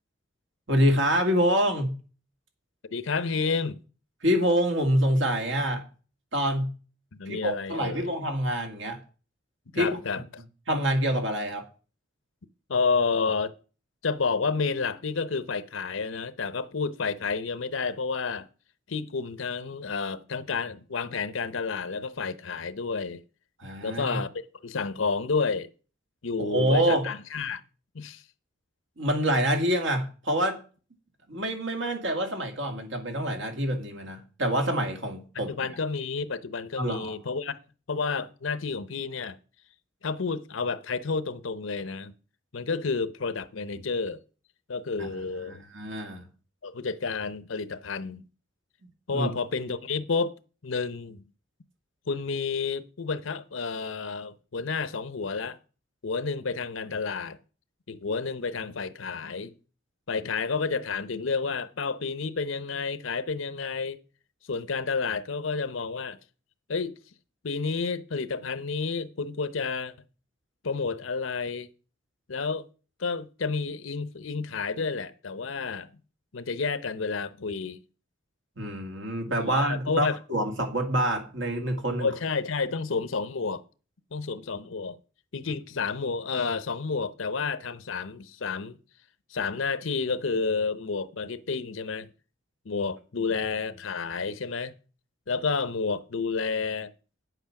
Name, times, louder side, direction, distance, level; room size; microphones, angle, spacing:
voice 1, 0.7-1.9 4.2-5.8 6.3-6.7 7.3-9.0 9.7-10.0 10.7-11.7 23.6-24.2 26.4-27.1 29.0-30.6 31.3-35.5 36.8-37.2 45.0-45.1 45.4-46.2 49.1-49.3 78.6-82.1, equal, 75° right, 2.2 m, -26 dB
voice 2, 2.9-3.8 7.1-8.1 9.7-10.2 12.7-13.5 14.0-18.5 18.9-23.2 23.8-25.7 26.2-27.6 27.9-28.2 35.5-37.6 37.9-39.4 40.0-42.1 42.5-44.2 44.7-45.6 46.6-48.3 49.1-50.4 50.6-51.2 52.1-55.6 56.0-57.4 57.9-59.5 60.1-64.0 64.5-66.2 66.7-66.9 67.4-69.9 70.6-71.7 72.3-72.7 73.0-75.9 76.3-77.8 79.5-80.2 82.0-83.6 84.1-85.0 85.3-88.8 89.3-92.1 92.6-94.7 95.3-96.9, left 4 dB, 85° left, 0.8 m, -30 dB
9.2 x 8.1 x 5.9 m
head